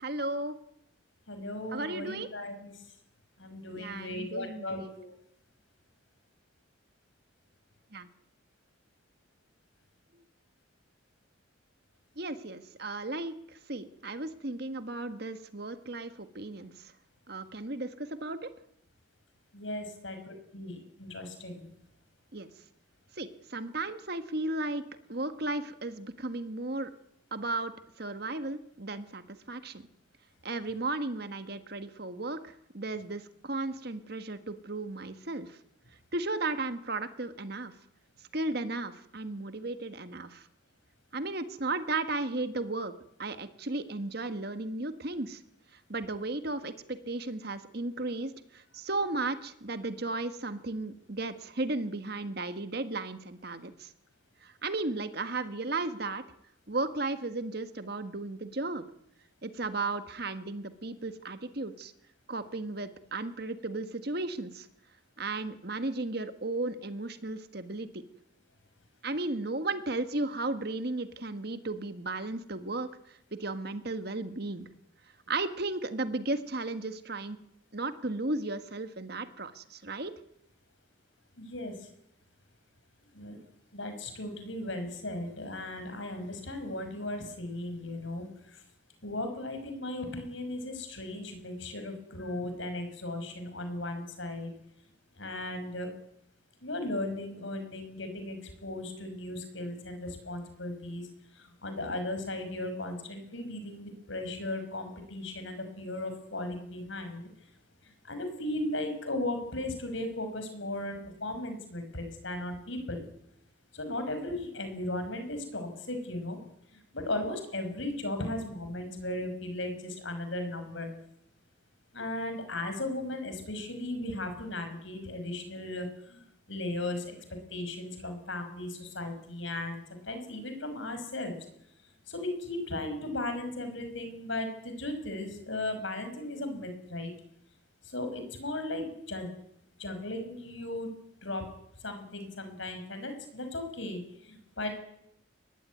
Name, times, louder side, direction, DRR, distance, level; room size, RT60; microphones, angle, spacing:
voice 1, 0.0-0.5 1.7-2.3 3.8-4.9 7.9-8.1 12.2-16.9 17.3-18.5 22.3-22.5 23.2-24.8 25.1-26.9 27.3-27.7 28.0-29.9 30.4-35.6 36.1-37.7 38.3-40.5 41.1-42.9 43.2-45.4 45.9-53.9 54.4-56.2 56.7-58.8 59.4-61.9 62.3-64.7 65.2-68.0 69.0-74.7 75.3-77.4 77.7-80.1, right 2 dB, 50° right, 10 dB, 1.5 m, -35 dB
voice 2, 1.3-2.7 3.4-5.1 19.5-21.7 81.4-81.9 83.1-83.4 83.7-88.3 89.0-94.5 95.2-95.9 96.6-101.1 101.3-107.3 107.8-113.1 113.7-116.4 116.7-120.9 121.9-126.2 126.5-127.2 127.5-131.3 132.1-137.1 137.8-139.3 139.8-140.9 141.2-141.4 141.8-144.8, left 1 dB, 70° left, 7 dB, 5.6 m, -36 dB
23.0 x 19.5 x 9.5 m, 0.77 s
head